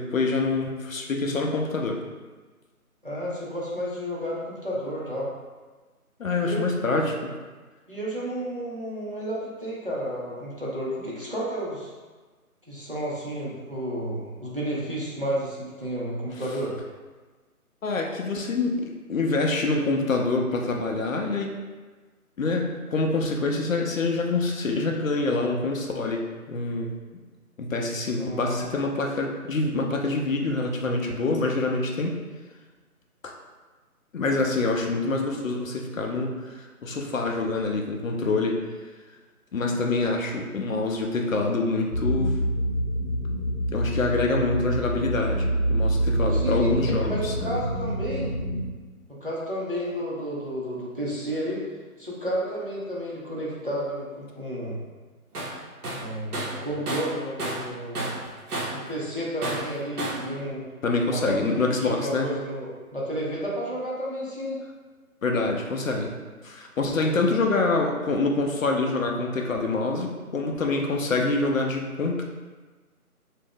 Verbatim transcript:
depois já não fique só no computador. Ah, você gosta mais de jogar no computador e tal. Ah, eu acho mais prático. E eu já não, não adaptei, cara, o computador. O que, que, qual que, é os, que são, assim, o, os benefícios mais assim, que tem no computador? Ah, é que você investe no computador para trabalhar e aí, né, como consequência você você já, cons- você já ganha lá um console, um, um P S cinco. Basta você ter uma placa de, uma placa de vídeo relativamente boa, mas geralmente tem. Mas assim, eu acho muito mais gostoso você ficar no, no sofá jogando ali com o controle. Mas também acho o mouse e o teclado muito. Eu acho que agrega muito na jogabilidade. O mouse e o teclado para alguns Sim, mas no jogos. caso também, no caso também do, do, do, do- do P C ali, se o cara também, também ele conectar com, com, com o controle do, do- do P C também ali, Também um- uma consegue. No placa-vídeo, Xbox, alguma né? coisa no- na T V, dá pra jogar também sim. Verdade, consegue. Consegue tanto jogar com- no console, jogar com teclado e mouse, como também consegue jogar de ponta.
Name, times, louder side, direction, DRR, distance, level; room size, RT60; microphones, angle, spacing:
voice 1, 0.0-2.0 6.2-7.3 17.8-21.5 22.4-27.2 27.6-32.2 33.2-33.3 34.1-38.7 39.5-42.4 43.7-47.6 60.8-62.3 65.2-66.2 66.4-72.2, left 3 dB, 65° left, 1 dB, 0.5 m, -26 dB
voice 2, 3.0-5.3 6.4-6.6 7.9-11.9 12.7-16.8 28.1-28.7 46.3-48.3 49.1-51.6 52.0-54.8 56.0-58.2 58.7-60.6 61.1-64.6 67.0-67.4, equal, 40° right, -6 dB, 0.5 m, -32 dB
sound 1, 41.9-48.7, right 1 dB, 35° left, 0.7 m, -26 dB
Tools, 55.3-55.6 55.8-57.7 57.9-58.9 59.4-60.3, right 2 dB, 80° right, 0.8 m, -31 dB
2.4 x 2.1 x 3.5 m, 1.3 s
figure-of-eight pair, 165°, 44 cm